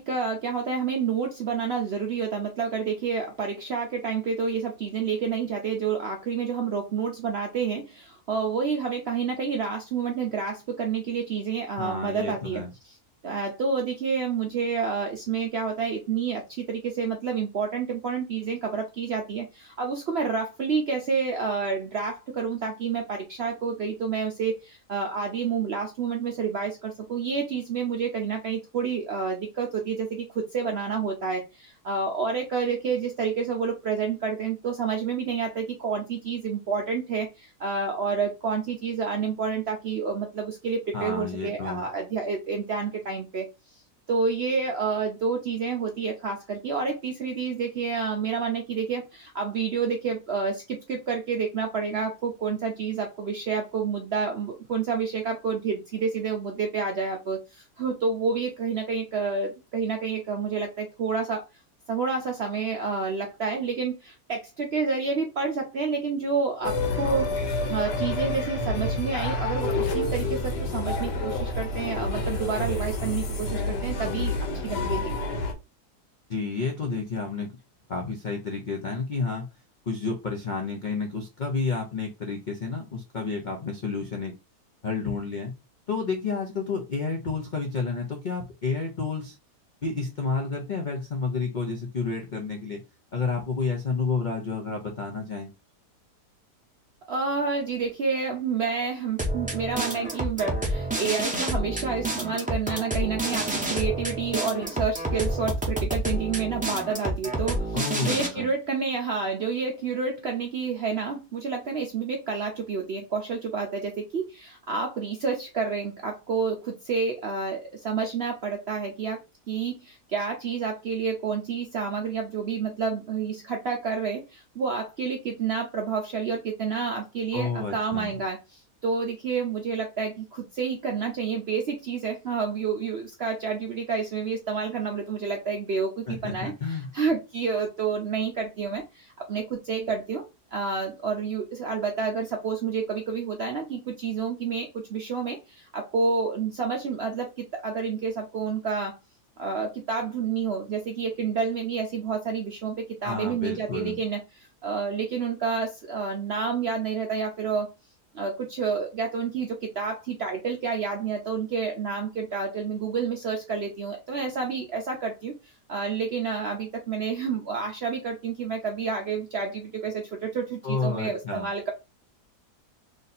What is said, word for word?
क क्या होता है हमें नोट्स बनाना ज़रूरी होता है मतलब अगर देखिए परीक्षा के टाइम पे तो ये सब चीज़ें लेके नहीं जाते जो आखिरी में जो हम रो नोट्स बनाते हैं अ, वही हमें कहीं न कहीं लास्ट मोमेंट में ग्रास्प करने के लिए चीज़ें अ, हाँ, मदद ये तो आती है। है। अ, तो देखिए मुझे अ, इसमें क्या होता है इतनी अच्छी तरीके से मतलब इम्पोर्टेंट इम्पोर्टेंट चीज़ें कवर अप की जाती है। अब उसको मैं रफ़ली कैसे अ, ड्राफ्ट करूँ ताकि मैं परीक्षा को गई तो मैं उसे अ, आधी मू लास्ट मोमेंट में से रिवाइज़ कर सकूँ, ये चीज़ में मुझे कहीं न कहीं थोड़ी अ, दिक्कत होती है जैसे कि खुद से बनाना होता है। अ, और एक अ, देखिए जिस तरीके से वो लोग प्रेज़ेंट करते हैं तो समझ में भी नहीं आता है कि कौन-सी चीज़ इम्पोर्टेंट है अ, और कौन-सी चीज़ अनइम्पोर्टेंट ताकि अ, मतलब उसके लिए प्रिपेयर हो हाँ, ये सके तो अ, है। अध्या इ इम्तिहान के टाइम पे। तो ये अ, दो चीज़ें होती है ख़ास करके और एक तीसरी चीज़ देखिए अ, मेरा मानना है कि देखिए आप वीडियो देखिए अ, स्किप स्किप करके देखना पड़ेगा आपको कौन-सा चीज़ आपको विषय आपको मुद्दा म कौन-सा विषय का आपको ढि सीधे-सीधे मुद्दे पे आ जाए आप तो वो भी कहीं न कहीं एक कहीं न कहीं एक मुझे लगता है थोड़ा-सा थोड़ा-सा समय अ, लगता है। लेकिन टेक्स्ट के ज़रिए भी पढ़ सकते हैं लेकिन जो आपको अ, चीज़ें जैसे समझ में आई अगर वो उसी तरीके से उसको समझने की कोशिश करते हैं अ, मतलब दोबारा रिवाइज़ करने की कोशिश करते हैं तभी अच्छी लगती है। जी। जी, ये तो देखिए आपने काफ़ी सही तरीके बताया ना कि हाँ, कुछ जो परेशानी कहीं न कहीं उसका भी आपने एक तरीके से ना उसका भी एक आपने सॉल्यूशन एक हल ढूँढ लिया है। तो देखिए आजकल तो एआई टूल्स का भी चलन है, तो क्या आप एआई टूल्स भी इस्तेमाल करते हैं वैक सामग्री को जैसे क्यूरेट करने के लिए? अगर आपको कोई ऐसा अनुभव रहा जो अगर आप बताना चाहें? अ, जी देखिए, मैं हम मेरा मानना है कि ब एआई का हमेशा इस्तेमाल करना ना कहीं न कहीं आपकी क्रिएटिविटी और रिसर्च स्किल्स और क्रिटिकल थिंकिंग में ना बाधा डालती है। तो जो ओह! ये अच्छा। क्यूरेट करने हाँ, जो ये क्यूरेट करने की है ना, मुझे लगता है ना इसमें भी एक कला छुपी होती है, कौशल छुपा होता है। जैसे कि आप रिसर्च कर रहे हैं, आपको खुद से अ, समझना पड़ता है कि आप कि क्या चीज़ आपके लिए कौन-सी सामग्री आप जो भी मतलब इकट्ठा कर रहे हैं, वो आपके लिए कितना प्रभावशाली और कितना आपके लिए अ, ओह! काम अच्छा। आएगा। तो देखिए, मुझे लगता है कि खुद से ही करना चाहिए, बेसिक चीज़ है। हाँ, यू यू उसका चैटजीपीटी का इसमें भी इस्तेमाल करना बोले तो मुझे लगता है एक बेवकूफ़ीपना है कि अ, तो नहीं करती हूँ मैं, अपने खुद से ही करती हूँ। अ, और यू अलबत्ता अगर सपोज़ मुझे कभी-कभी होता है ना कि कुछ चीज़ों की में कुछ विषयों में आपको समझ मतलब कित अगर इन केस आपको उनका अ, किताब ढूँढनी हो, जैसे कि ये किंडल में भी ऐसी बहुत सारी विषयों पे किताबें हाँ, भी मिल जाती है, बिल्कुल। लेकिन अ, लेकिन उनका स अ, नाम याद नहीं रहता या फिर अ, अ, कुछ अ, या तो उनकी जो किताब थी टाइटल क्या याद नहीं रहता, उनके नाम के टाइटल में गूगल में सर्च कर लेती हूँ, तो ऐसा भी ऐसा करती हूँ। अ, लेकिन अ, अभी तक मैंने आशा भी करती हूँ कि मैं कभी आगे चैटजीपीटी को ऐसे छोटे-छोटे चीज़ों ओह! में अच्छा। इस्तेमाल कर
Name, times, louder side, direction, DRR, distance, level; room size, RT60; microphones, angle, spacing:
voice 1, 0.0-12.6 13.2-43.5 44.1-61.4 61.9-67.3 67.7-75.1 97.1-119.2 119.5-140.2 140.5-149.0 149.4-157.7 158.1-171.7, right 5 dB, 65° right, 2 dB, 0.6 m, -29 dB
voice 2, 11.8-12.7 40.9-41.8 76.3-77.5 77.9-79.5 79.9-84.3 84.8-85.5 85.9-89.4 89.8-92.8 93.1-95.5 107.7-108.5 127.3-128.1 136.1-136.9 153.0-154.0 170.6-171.5, left 4 dB, 65° left, 2 dB, 0.4 m, -30 dB
sound 1, 66.6-75.5, left 2 dB, 80° left, 1.4 m, -28 dB
sound 2, 99.2-108.3, right 1 dB, 10° right, 0.5 m, -29 dB
3.2 x 2.7 x 4.0 m, 0.26 s
omnidirectional pair, 1.7 m